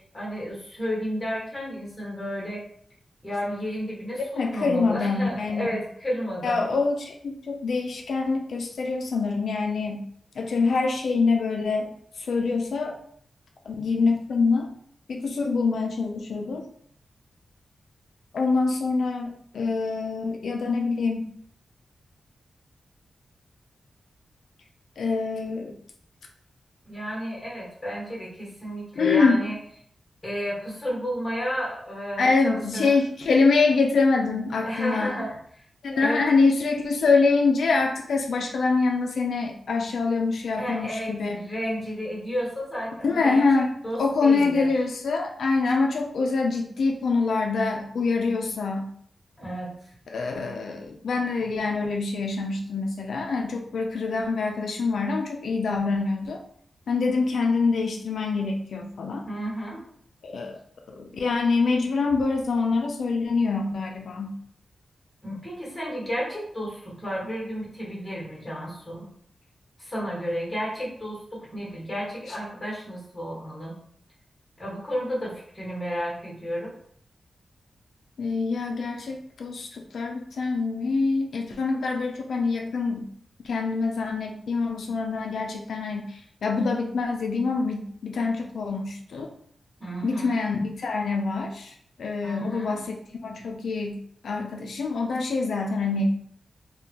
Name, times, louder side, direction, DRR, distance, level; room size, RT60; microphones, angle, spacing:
voice 1, 0.1-2.6 3.2-6.7 26.8-29.6 30.2-32.9 34.6-35.4 35.9-36.2 40.6-44.7 49.4-49.9 59.3-59.8 65.2-69.1 69.8-73.7 74.6-76.7 89.8-90.4 92.2-92.8, equal, 15° left, -4 dB, 1.2 m, -32 dB
voice 2, 4.4-5.7 6.4-10.1 10.4-11.8 12.2-13.0 13.7-14.7 15.1-16.7 18.3-21.3 25.0-25.8 29.0-29.4 32.2-35.1 35.8-41.4 43.0-43.7 44.0-48.9 50.1-56.4 56.9-59.3 60.2-60.5 60.9-64.4 78.2-83.1 83.4-89.3 90.0-96.1, left 4 dB, 80° left, 2 dB, 0.3 m, -25 dB
3.5 x 2.2 x 2.8 m, 0.66 s
wide cardioid pair, 125°, 0 cm